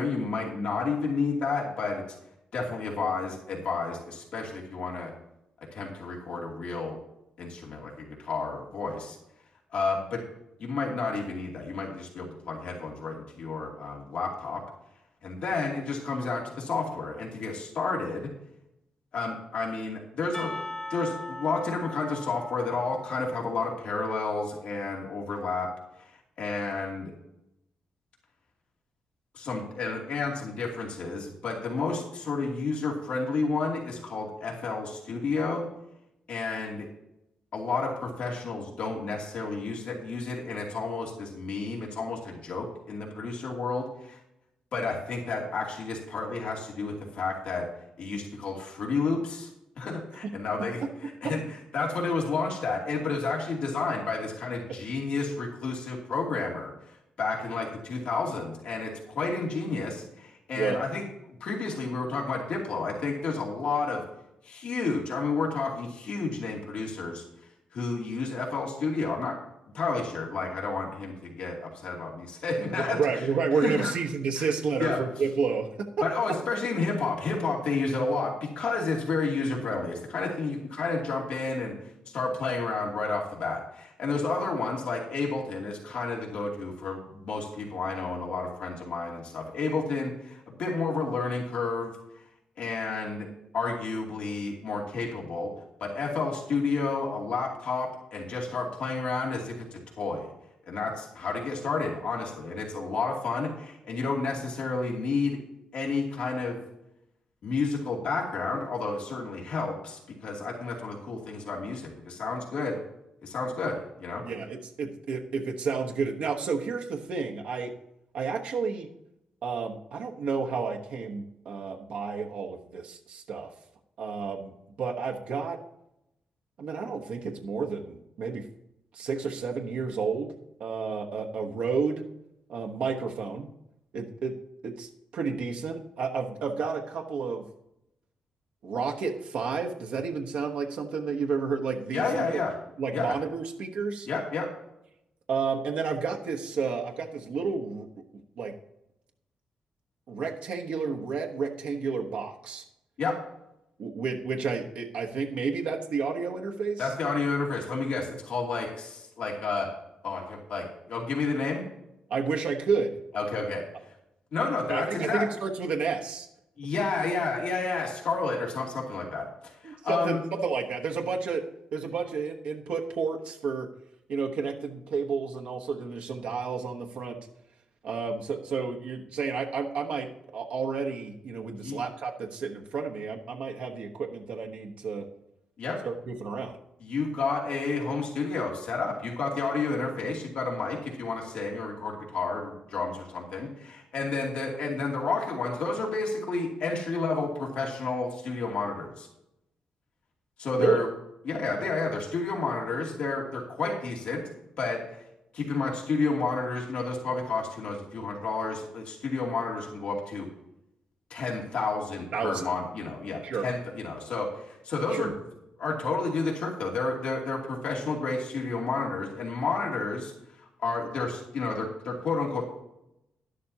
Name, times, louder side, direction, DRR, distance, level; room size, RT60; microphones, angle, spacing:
voice 1, 0.0-2.0 2.5-5.1 5.7-7.0 7.4-9.2 9.7-10.2 10.6-14.6 15.2-18.3 19.1-20.5 20.9-25.7 26.4-27.1 29.3-35.6 36.3-36.8 37.5-44.2 44.7-47.7 48.0-49.5 49.8-51.4 51.7-56.7 57.2-64.0 64.4-67.2 67.7-69.4 69.7-73.2 73.5-73.9 74.4-74.5 74.8-75.0 76.0-81.7 82.1-91.9 92.6-93.3 93.5-95.5 95.8-100.3 100.7-105.4 105.7-106.6 107.4-112.8 113.2-114.2 141.9-142.5 142.9-143.1 144.1-144.5 153.0-153.2 156.8-159.7 160.0-161.6 163.1-163.6 164.3-165.3 166.6-170.2 181.5-181.8 185.6-185.8 186.8-199.1 200.4-200.9 201.2-204.2 204.6-204.8 205.3-210.3 211.1-215.3 215.6-220.1 220.4-222.4, left 4 dB, 60° left, -2 dB, 2.6 m, -31 dB
Percussion, 20.3-24.2, left 2 dB, 15° left, 2.1 m, -40 dB
voice 2, 72.7-75.9 76.3-76.4 114.2-117.7 118.1-118.9 119.4-123.5 124.0-124.5 124.8-125.6 126.6-128.4 128.9-132.0 132.5-133.5 133.9-134.3 134.6-137.4 138.6-142.1 142.3-142.4 142.8-144.1 145.3-147.9 148.4-148.5 150.1-152.6 153.8-156.9 162.1-162.9 164.7-166.3 169.6-171.4 171.7-173.7 174.1-177.2 177.8-180.1 180.3-185.1 185.8-186.5 200.6-200.8 212.1-212.5 213.2-213.5 214.9-215.1, right 5 dB, 70° right, 1 dB, 1.1 m, -31 dB
12.0 x 11.5 x 2.8 m, 0.83 s
wide cardioid pair, 165°, 2 cm